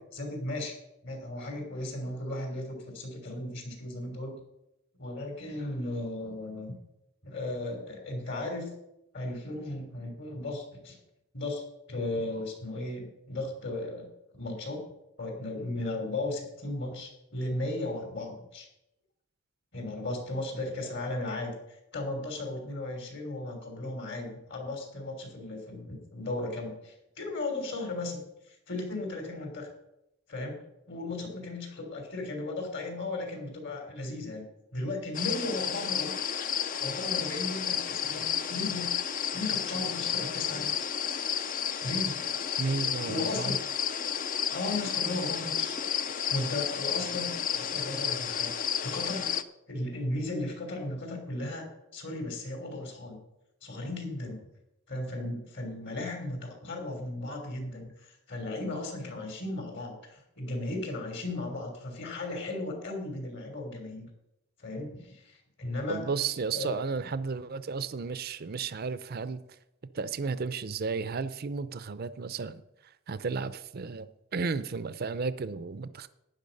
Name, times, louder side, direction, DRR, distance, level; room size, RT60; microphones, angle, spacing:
voice 1, 0.1-0.7 1.0-4.4 5.0-6.7 7.2-8.7 9.1-11.0 11.3-11.6 11.9-14.1 14.4-14.8 15.2-18.7 19.7-29.7 30.3-30.6 30.9-34.4 34.7-36.1 36.8-38.9 39.3-40.7 41.8-42.2 43.1-43.5 44.5-45.8 46.3-49.4 49.7-51.6 51.9-53.2 53.6-54.4 54.9-64.1 64.6-66.0 66.5-66.8, left 2 dB, 60° left, 3 dB, 3.5 m, -36 dB
sound 1, 35.1-49.4, left 8 dB, 40° left, 0.5 m, -32 dB
voice 2, 42.6-43.6 65.9-69.4 69.9-76.1, right 4 dB, 50° right, 14 dB, 0.5 m, -33 dB
12.0 x 9.2 x 5.4 m, 0.85 s
head